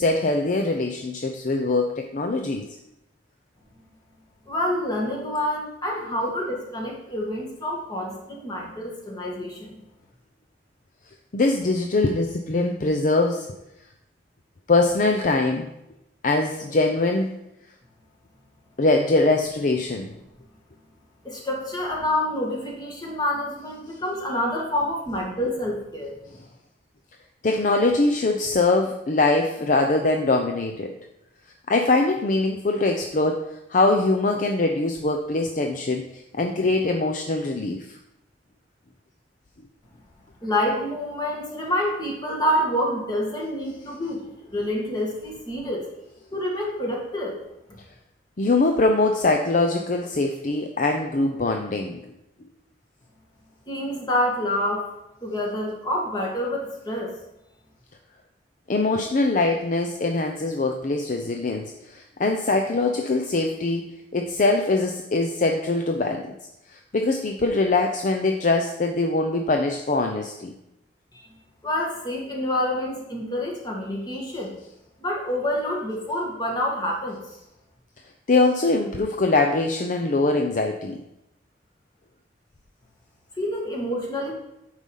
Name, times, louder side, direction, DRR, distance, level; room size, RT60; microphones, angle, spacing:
voice 1, 0.0-2.7 11.3-13.5 14.7-15.7 16.2-17.3 18.8-20.1 27.4-30.9 31.7-33.4 33.7-36.0 36.3-38.0 48.4-52.0 58.7-63.8 64.1-66.3 66.7-70.5 78.3-81.0, left 2 dB, 50° left, 4 dB, 0.6 m, -22 dB
voice 2, 4.5-9.8 21.2-26.2 40.4-45.9 46.3-47.4 47.7-47.8 53.7-54.9 55.2-57.1 71.1-71.2 71.6-74.5 75.0-77.2 83.4-84.3, left 1 dB, 25° left, -2 dB, 2.0 m, -27 dB
9.2 x 4.9 x 5.6 m, 0.87 s
head